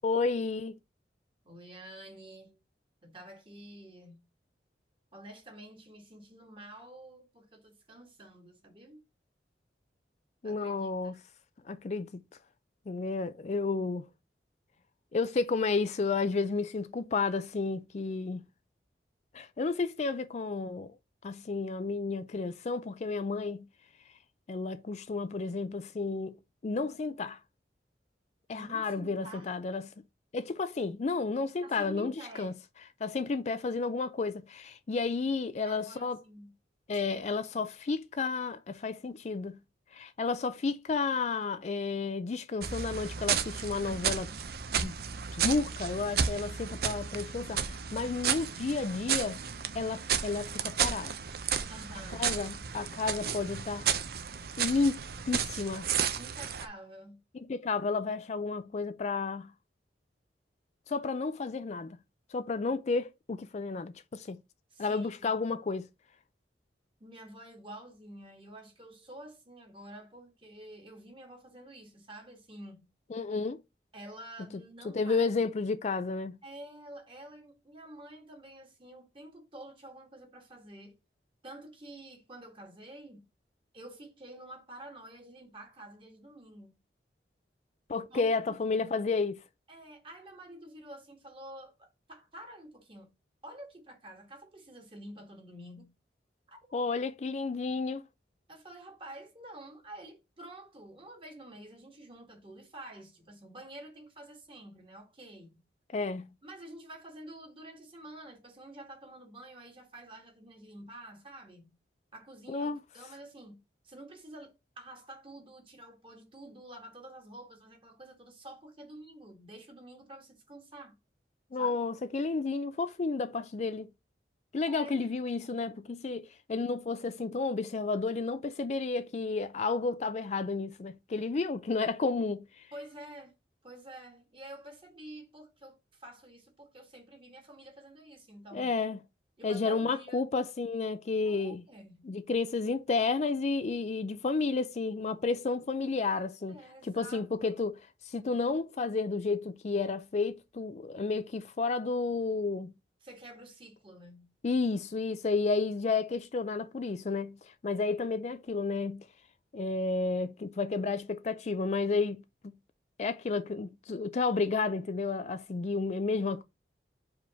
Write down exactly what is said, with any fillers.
Oi. Oi, Anne. Eu tava aqui, honestamente, me sentindo mal porque eu tô descansando, sabia? Tu acredita? Nossa, acredito. Né, Eu, eu sei como é isso. Eu, às vezes me sinto culpada, assim, que... Eu não sei se tem a ver com, assim, a minha criação, porque a minha mãe, ela costuma, por exemplo, assim, não sentar. É Não raro vê-la sentar? sentada. Ela... É tipo assim, não, não Tá sentada, sempre não em pé. descansa. Tá sempre em pé fazendo alguma coisa. E aí, ela Agora só, sim. é, ela só fica... é, faz sentido. Ela só fica é, descansando à noite que ela assiste uma novela turca, eu acho, aí ela senta pra, pra descansar. Mas no dia a dia, ela, ela fica parada. A Aham. casa, a casa pode estar limpíssima, Impecável. impecável. Ela vai achar alguma coisa para só para não fazer nada, só para não ter o que fazer nada. Tipo assim, ela vai buscar Sim. alguma coisa. Minha avó é igualzinha. E eu acho que eu sou assim agora porque eu vi minha avó fazendo isso, sabe? Assim, Uhum. ela Tu, tu não teve um para. exemplo de casa, né? Ela, ela e minha mãe também, assim, o tempo todo tinha alguma coisa para fazer. Tanto que quando eu casei, eu fiquei numa paranoia de limpar a casa dia de domingo. Porque a tua família fazia isso. É, aí meu marido virou assim e falou: "Pa- Para aí um pouquinho, olha aqui para casa, a casa precisa ser limpa todo domingo." Olha que lindinho. Eu falei: Rapaz, não. Aí ele: Pronto, uma vez no mês a gente junta tudo e faz. Tipo assim, o banheiro tem que fazer sempre, né? Ok. É. Mas a gente vai fazendo durante a semana. Tipo assim, um já tá tomando banho, aí já faz lá, já termina de limpar, sabe? A cozinha, outro. Não, mas Nossa. assim, você não precisa arrastar tudo, tirar o pó de tudo, lavar todas as roupas, fazer aquela coisa toda só porque é domingo. Deixa o domingo pra você descansar, sabe? Nossa, que lindinho, fofinho da parte dele. Que legal que ele É, viu isso, né? Porque se ele não fosse assim tão observador, ele não perceberia que algo estava errado nisso, né? Que ele viu que não era comum. pois é, pois é. E aí eu percebi porque eu faço isso, porque eu sempre vi minha família fazendo isso. Então, É, eu é, até gera um uma dia. culpa, assim, né? Que, É, de crenças internas e, e- e de família, assim, uma pressão familiar, assim. é, Tipo assim, porque exato. tu, se tu não fazer do jeito que era feito, tu é meio que fora do. Você quebra o ciclo, né? Isso, isso aí, aí já é questionada por isso, né? Mas aí também tem aquilo, né? É, que tu vai quebrar a expectativa, mas aí é aquilo que tu, tu é obrigado, entendeu? A, a seguir o- a mesma.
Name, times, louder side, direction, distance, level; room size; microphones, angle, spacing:
voice 1, 0.0-0.7 10.4-11.2 11.7-12.2 12.9-14.1 15.1-18.5 19.3-20.9 21.2-23.7 24.5-26.3 26.6-27.4 28.5-29.8 30.3-32.1 32.4-32.5 33.0-36.2 36.9-39.6 39.9-44.3 44.8-45.0 45.3-49.4 49.7-51.1 52.2-53.9 54.6-55.0 55.3-55.9 57.5-59.5 60.9-62.0 62.3-64.4 64.8-65.9 73.1-73.6 74.8-76.4 87.9-89.4 96.7-98.0 105.9-106.3 112.5-112.8 121.5-123.9 124.5-132.7 138.5-139.0 139.4-141.6 142.0-147.8 148.0-152.7 154.4-159.1 159.5-162.2 163.0-166.4, left 4 dB, 40° left, 0.4 m, -31 dB
voice 2, 1.5-2.6 3.0-4.2 5.1-9.0 10.4-10.9 28.5-29.5 31.6-32.6 35.6-36.5 51.7-52.3 56.2-57.2 64.7-65.3 67.0-72.9 73.9-75.3 76.4-81.0 81.4-83.2 83.7-86.8 88.1-88.9 89.7-93.1 93.4-95.9 96.5-96.6 98.5-105.6 106.4-111.7 112.1-113.6 113.8-120.9 121.6-121.7 124.7-125.1 132.7-133.3 133.6-138.7 139.4-140.2 141.3-142.1 146.5-147.5 153.0-154.3, right 1 dB, 30° right, 1.8 m, -49 dB
sound 1, 42.6-56.7, right 7 dB, 60° right, 0.6 m, -33 dB
5.0 x 3.5 x 5.6 m
head